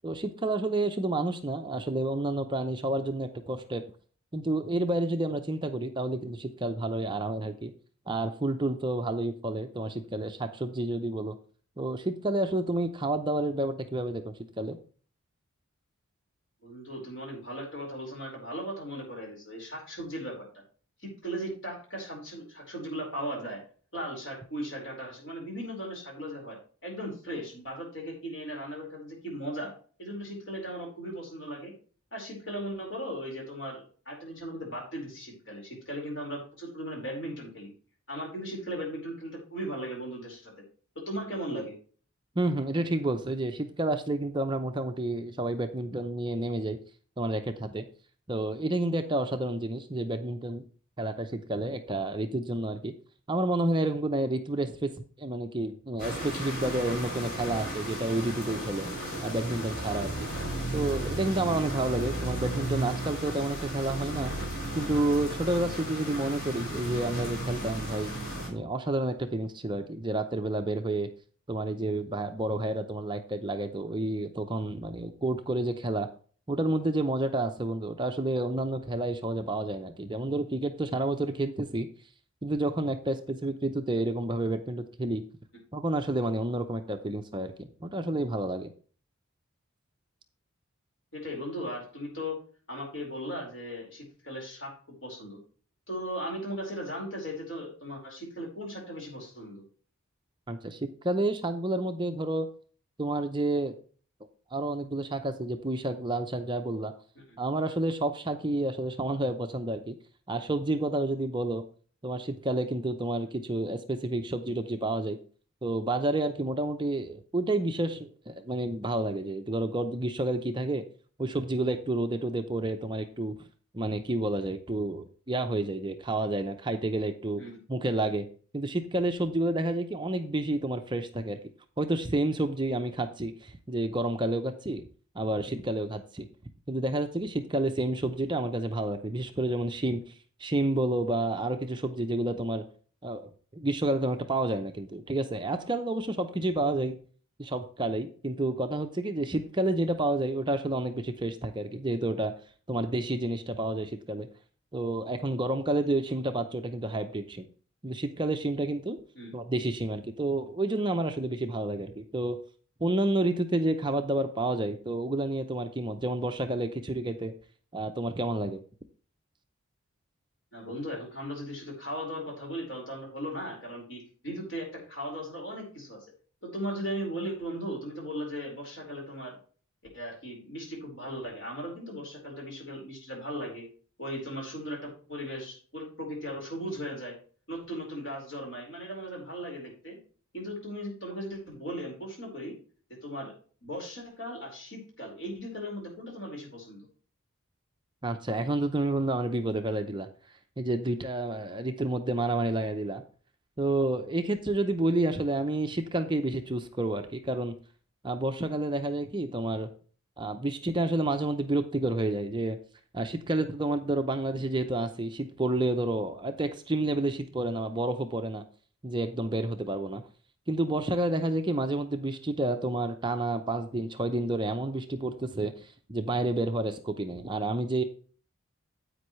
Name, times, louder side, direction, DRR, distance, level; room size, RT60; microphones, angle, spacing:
voice 1, 0.0-3.8 4.3-7.7 8.1-11.4 11.8-14.8 42.4-46.8 47.2-47.9 48.3-50.6 51.0-52.9 53.3-58.9 59.2-60.1 60.7-64.3 64.8-68.1 68.5-71.1 71.5-76.1 76.5-81.9 82.4-85.2 85.7-88.7 100.5-102.5 103.0-103.7 104.5-106.9 107.4-110.0 110.3-111.6 112.0-115.2 115.6-120.8 121.2-123.3 123.7-127.4 127.7-128.3 128.5-131.4 131.8-134.8 135.1-136.3 136.7-140.1 140.4-142.6 143.0-146.9 147.4-152.4 152.7-154.3 154.7-157.5 157.8-159.0 159.3-162.4 162.8-167.3 167.7-168.6 198.0-200.1 200.6-203.0 203.6-207.5 208.0-209.7 210.2-212.6 212.9-218.4 218.8-220.0 220.5-227.8, right 2 dB, 20° right, 7 dB, 0.6 m, -30 dB
voice 2, 16.6-20.5 21.0-23.6 23.9-29.7 30.0-31.7 32.1-37.7 38.1-40.5 40.9-41.7 91.1-92.4 92.7-95.4 95.9-99.6 127.4-127.5 159.1-159.3 170.5-176.0 176.4-179.4 179.9-183.6 184.0-187.2 187.5-190.0 190.3-192.5 192.9-193.3 193.6-196.9, equal, 55° left, -1 dB, 4.7 m, -37 dB
sound 1, 56.0-68.5, right 1 dB, 40° left, 5.7 m, -34 dB
10.0 x 8.6 x 3.2 m, 0.41 s
head